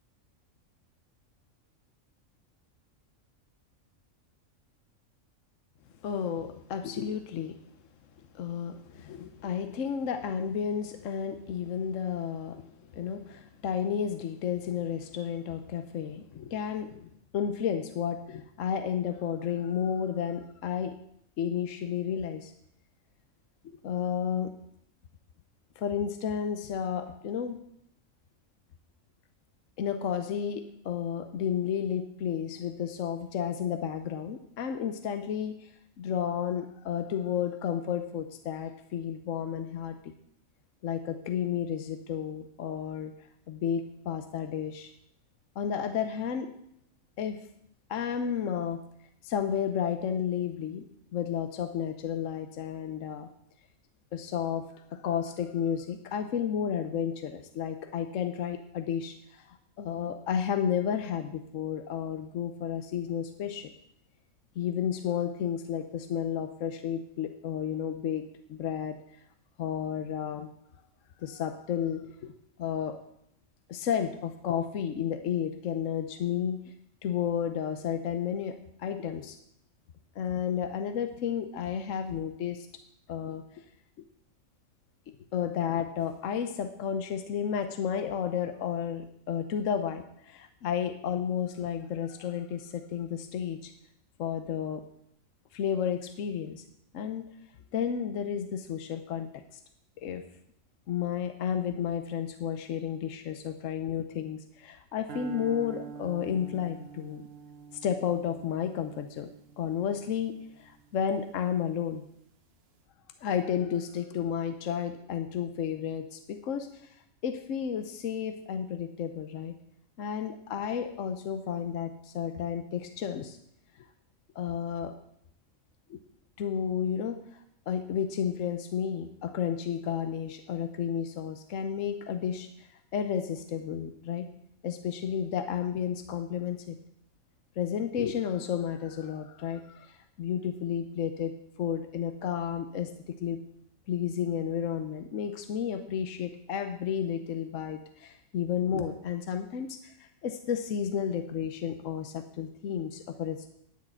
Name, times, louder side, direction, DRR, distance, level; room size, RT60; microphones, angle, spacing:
voice 1, 6.0-7.6 8.3-21.0 21.4-22.5 23.6-24.5 25.8-27.6 29.8-35.7 36.0-40.1 40.8-43.1 43.5-44.9 45.6-46.5 47.2-47.5 47.9-48.8 49.2-50.8 51.1-53.3 54.1-63.7 64.6-69.0 69.6-70.5 71.2-72.3 72.6-73.0 73.7-76.7 77.0-79.4 80.2-82.7 83.1-83.6 85.3-93.7 94.2-94.8 95.5-96.6 96.9-97.2 97.7-99.6 100.0-100.2 100.9-107.2 107.8-109.3 109.6-112.0 113.2-119.5 120.0-123.4 124.3-125.0 125.9-126.0 126.4-134.3 134.6-136.8 137.6-141.3 141.6-143.4 143.9-153.5, left 8 dB, 70° left, 8 dB, 1.1 m, -32 dB
sound 1, 105.1-111.4, right 6 dB, 55° right, 1.1 m, -47 dB
10.5 x 6.5 x 8.8 m, 0.73 s
omnidirectional pair, 1.4 m